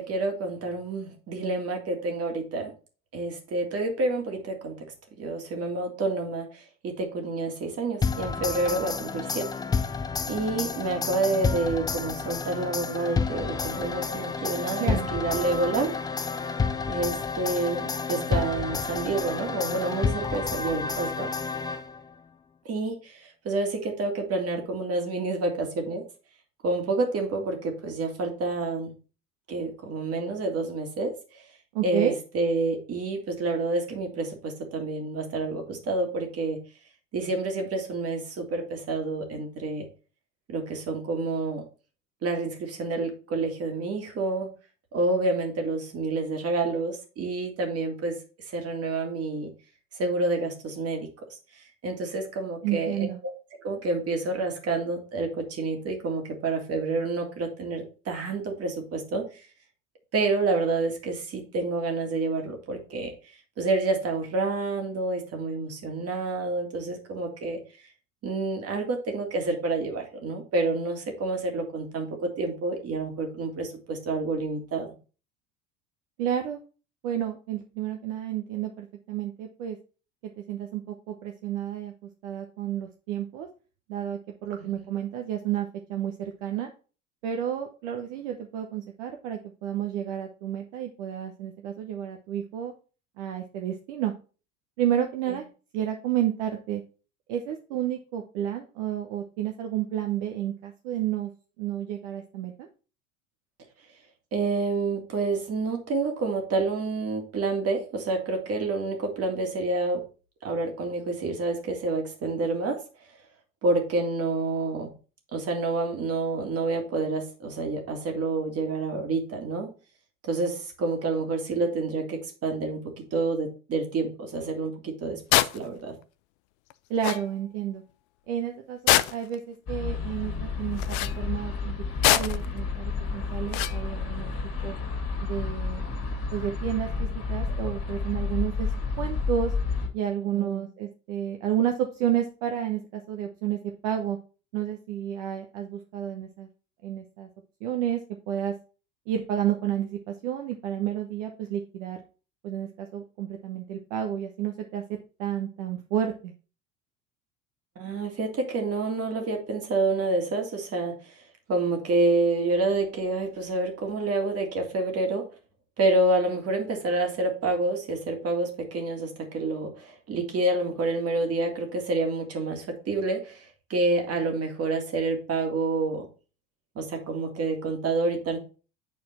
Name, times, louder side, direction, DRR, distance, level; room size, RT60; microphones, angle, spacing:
voice 1, 0.0-2.7 3.1-4.8 5.2-9.5 10.3-16.0 16.9-21.3 22.7-26.0 26.6-28.9 29.5-31.1 31.8-36.6 37.1-39.9 40.5-41.6 42.2-44.5 44.9-48.2 48.5-49.5 50.0-51.1 51.8-53.1 53.6-59.3 60.1-63.1 63.6-67.6 68.2-74.9 84.6-84.8 95.3-95.4 104.3-110.0 110.4-112.8 113.6-114.9 115.3-119.7 120.2-126.0 140.3-140.7 157.8-161.0 161.5-165.3 165.8-176.1 176.8-178.4, right 3 dB, 35° right, 3 dB, 2.1 m, -28 dB
Egyptian Theme, 8.0-22.1, left 5 dB, 10° left, 0.4 m, -30 dB
voice 2, 14.8-15.1 31.7-32.1 52.6-53.2 76.2-76.6 77.0-79.8 80.4-81.9 82.2-83.5 83.9-86.7 87.2-92.7 93.2-94.1 94.8-95.4 95.7-96.8 97.3-101.3 101.6-102.7 126.9-127.8 128.3-130.8 131.2-131.7 132.1-134.3 134.6-134.8 135.2-135.9 136.3-139.5 139.9-144.2 144.5-146.5 146.8-147.3 147.6-148.0 148.3-148.5 149.1-152.0 152.4-154.8 155.2-156.3, right 10 dB, 60° right, 3 dB, 0.9 m, -30 dB
sound 1, 125.3-125.6 126.7-126.8 127.0-127.2 128.9-129.3 130.8-131.1 132.0-132.5 133.5-133.8, left 15 dB, 55° left, 0.6 m, -22 dB
sound 2, 129.7-139.9, left 4 dB, 35° left, 2.0 m, -30 dB
8.4 x 4.3 x 4.2 m, 0.35 s
figure-of-eight pair, 70°, 40 cm